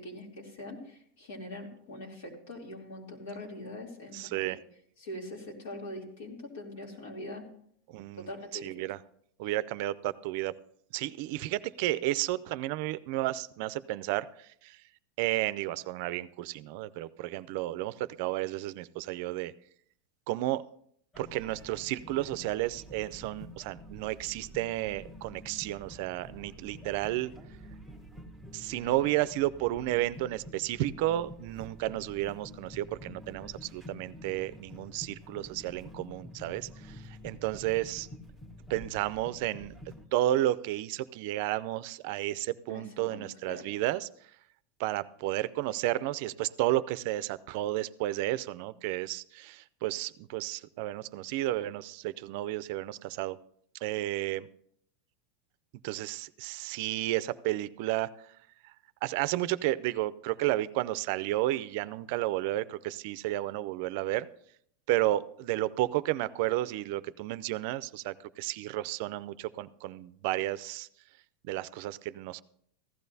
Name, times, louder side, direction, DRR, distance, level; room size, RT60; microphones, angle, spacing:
voice 1, 0.0-4.6 5.0-7.4 8.2-8.8 42.7-43.7, left 1 dB, 80° left, 0 dB, 2.9 m, -43 dB
voice 2, 4.1-4.6 7.9-8.3 8.6-9.0 9.4-10.5 10.9-14.8 15.2-19.5 20.3-20.6 21.2-27.3 28.5-38.1 38.7-44.1 44.8-53.4 53.8-54.5 55.8-58.1 58.6-58.7 59.0-64.3 64.9-70.9 71.4-72.4, right 15 dB, 60° right, 17 dB, 0.4 m, -32 dB
sound 1, 21.1-40.1, left 1 dB, 5° left, 1.1 m, -48 dB
15.5 x 12.0 x 2.7 m, 0.67 s
supercardioid pair, 135°, 0 cm